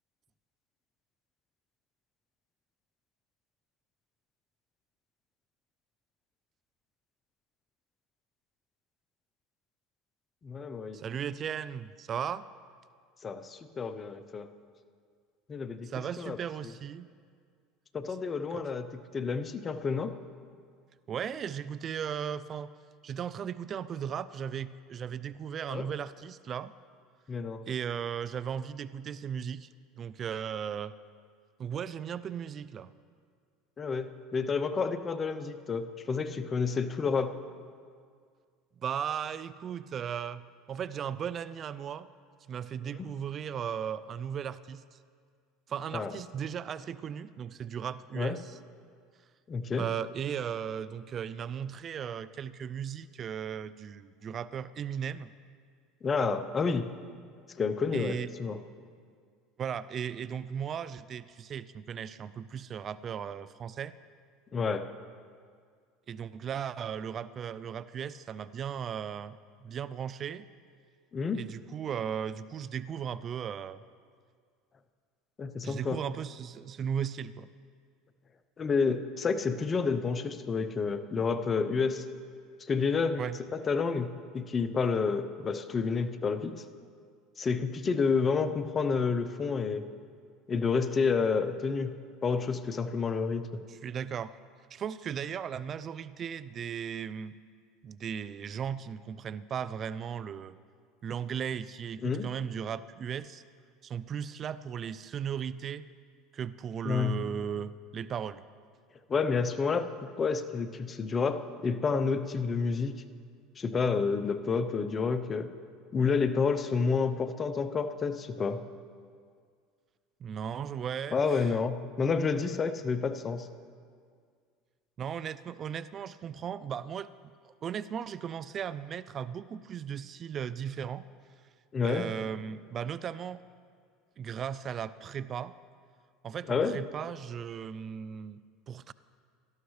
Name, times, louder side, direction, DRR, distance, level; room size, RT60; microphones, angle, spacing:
voice 1, 10.4-11.0 13.2-14.5 15.5-15.9 16.2-16.4 17.9-18.9 19.1-20.1 25.7-25.9 27.3-27.6 33.8-37.3 42.9-43.0 45.9-46.1 48.1-48.4 49.5-49.9 56.0-56.8 57.6-58.6 64.5-64.9 71.1-71.5 75.4-76.0 78.6-82.0 82.6-83.2 83.5-86.6 87.4-89.8 90.5-91.9 92.2-93.4 102.0-102.3 106.8-107.2 109.1-112.9 113.6-115.5 115.9-118.6 121.1-123.5 131.7-132.1 136.5-136.8, left 5 dB, 30° left, 11 dB, 0.7 m, -29 dB
voice 2, 10.9-12.5 15.8-17.1 18.5-18.6 21.1-22.7 23.0-26.7 27.7-29.7 30.0-30.9 31.6-32.9 38.8-40.4 40.7-42.1 42.5-44.8 45.7-48.6 49.8-55.3 57.9-58.3 59.6-63.9 66.1-70.5 71.3-73.8 75.6-77.5 83.2-83.4 93.7-94.4 94.7-97.3 97.8-100.6 101.0-103.4 103.8-105.9 106.3-108.5 120.2-121.6 125.0-127.1 127.4-131.0 131.8-133.4 134.2-135.5 136.2-138.9, right 8 dB, 40° right, 16 dB, 0.4 m, -36 dB
17.5 x 12.5 x 3.2 m, 2.1 s
supercardioid pair, 95°, 0 cm